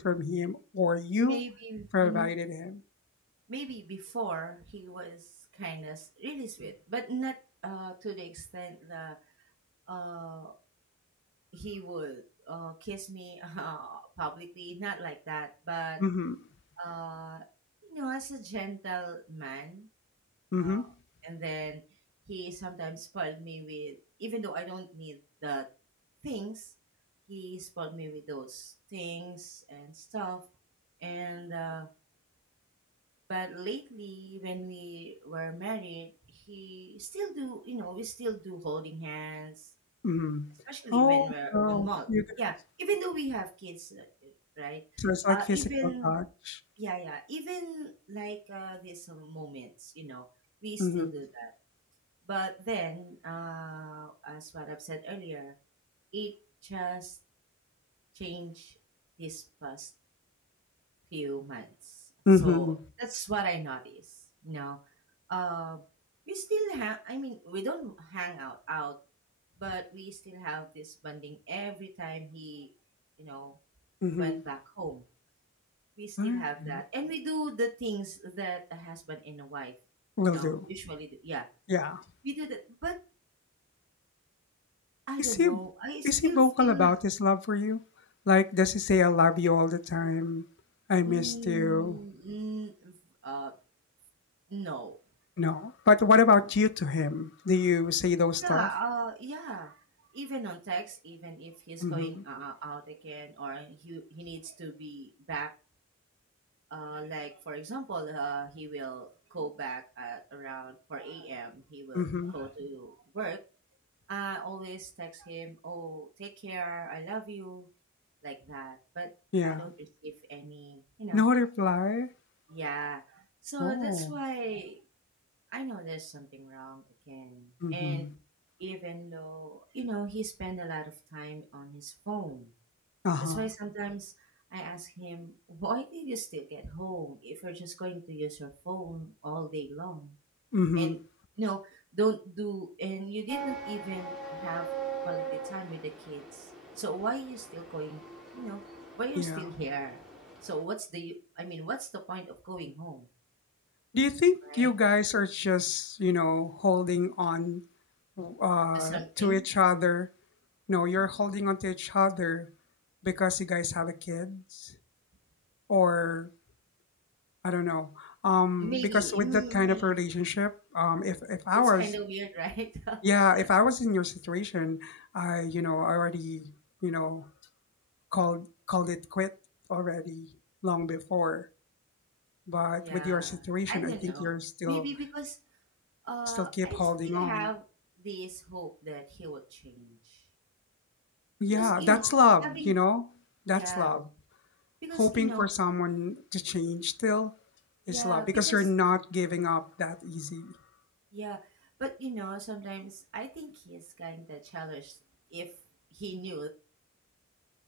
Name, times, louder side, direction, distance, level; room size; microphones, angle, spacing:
voice 1, 0.0-1.4 1.9-2.8 16.0-16.4 20.5-20.9 40.0-40.5 40.9-42.2 45.0-46.6 50.8-51.1 62.3-62.8 74.0-74.4 76.2-76.7 80.2-80.7 81.7-82.0 85.2-85.6 86.0-87.8 88.3-90.4 90.9-92.0 95.4-98.7 101.8-102.2 111.9-112.3 119.3-119.7 121.1-122.1 123.6-124.1 127.6-128.1 133.0-133.5 140.5-141.0 149.2-149.4 153.9-157.6 158.2-160.1 160.7-162.5 163.0-164.7 165.7-166.3 167.4-171.9 173.0-176.5 176.8-177.3 178.1-179.3 179.7-180.3 180.6-181.5 182.5-184.8 186.4-187.5 191.4-193.1 193.5-194.0 195.0-197.3 197.9-200.5, left 5 dB, 60° left, 0.6 m, -27 dB
voice 2, 1.2-2.3 3.5-7.4 7.6-9.2 9.9-10.5 11.5-16.0 16.8-17.4 17.8-19.9 20.6-20.9 21.2-21.8 22.3-25.7 26.2-26.7 27.3-30.4 31.0-31.9 33.3-39.7 40.7-42.1 42.4-42.5 42.8-44.8 45.3-46.2 46.8-50.3 50.6-51.5 52.3-55.5 56.1-56.3 56.6-57.2 58.1-58.7 59.2-59.9 61.1-62.1 62.4-64.8 65.3-65.8 66.3-68.9 69.6-72.7 73.2-73.6 74.2-75.0 76.0-79.7 80.2-81.5 82.2-83.0 85.1-86.9 91.0-92.9 93.2-93.5 94.5-95.0 98.4-99.8 100.1-105.5 106.7-113.4 114.1-117.7 118.2-119.1 119.4-119.7 120.0-121.2 122.5-124.8 125.5-128.1 128.6-132.5 133.2-134.1 134.5-140.1 140.8-141.0 141.4-144.7 145.0-148.0 148.3-148.6 149.0-150.0 150.4-153.1 154.4-154.7 158.7-159.4 168.6-170.0 171.8-173.0 173.3-173.5 182.8-184.3 184.7-185.4 186.0-187.6 188.0-190.2 191.5-192.1 192.4-192.7 193.5-193.9 194.8-195.5 197.9-198.7 201.1-201.4 201.8-205.0 205.3-205.5 205.9-206.5, right 3 dB, 60° right, 1.0 m, -38 dB
sound 1, 143.3-150.6, right 6 dB, ahead, 2.2 m, -41 dB
9.5 x 4.7 x 3.6 m
head